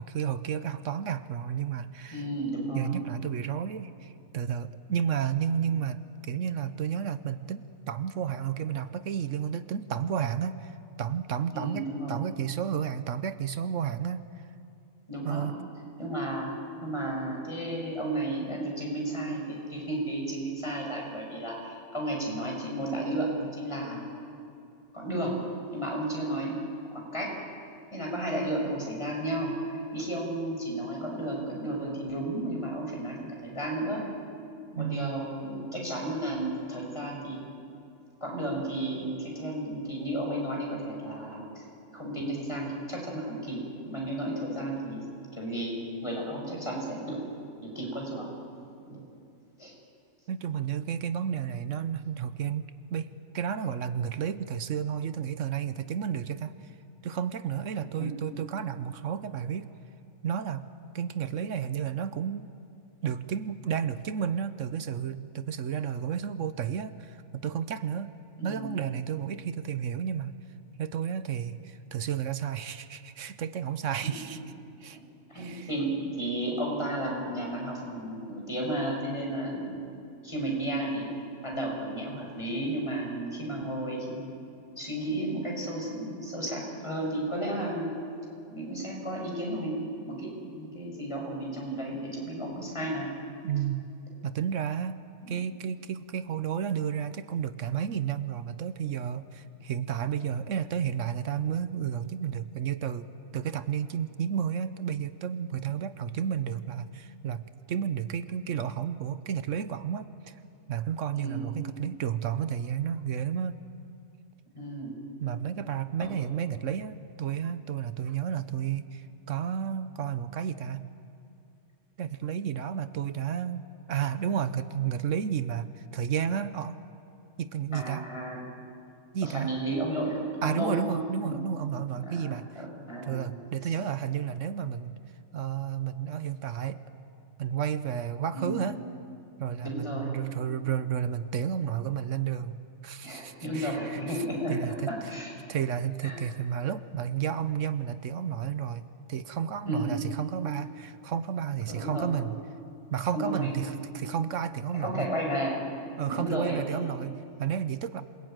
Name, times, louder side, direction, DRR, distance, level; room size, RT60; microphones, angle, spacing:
voice 1, 0.0-2.2 2.7-14.2 15.2-15.5 34.8-35.2 48.9-49.1 50.3-52.6 52.9-56.7 57.0-59.7 60.2-60.7 60.9-62.5 63.0-68.1 68.4-70.4 70.8-74.4 74.8-75.0 75.3-75.7 93.4-93.9 94.2-95.0 95.3-103.1 103.3-110.4 110.7-113.6 115.2-120.9 122.0-126.8 127.4-128.1 129.1-129.5 130.4-132.6 133.0-135.0 135.3-136.8 137.4-138.8 139.4-142.6 142.8-144.0 144.5-144.9 145.5-148.8 149.1-152.4 152.9-155.1 156.0-158.0, right 8 dB, 80° right, 12 dB, 1.2 m, -32 dB
voice 2, 2.1-2.9 11.5-12.2 15.1-15.5 16.0-16.5 16.8-21.5 21.9-24.0 24.9-25.4 25.7-26.6 26.9-27.4 27.9-34.0 34.7-37.4 38.2-45.0 45.4-47.2 47.6-48.3 48.9-49.0 49.6-49.7 57.9-58.1 68.4-68.7 74.0-74.1 74.9-75.0 75.3-79.8 80.2-81.1 81.4-84.3 84.8-87.9 88.5-93.1 95.2-95.3 111.1-111.5 114.5-114.9 127.7-128.4 129.2-131.4 132.0-133.2 138.3-138.6 139.6-140.1 143.0-144.6 144.9-145.3 146.0-146.2 149.7-149.9 151.7-152.2 153.1-153.5 154.7-155.6 156.1-156.6, right 1 dB, 25° left, -1 dB, 6.1 m, -33 dB
27.5 x 20.5 x 9.1 m, 2.6 s
omnidirectional pair, 1.3 m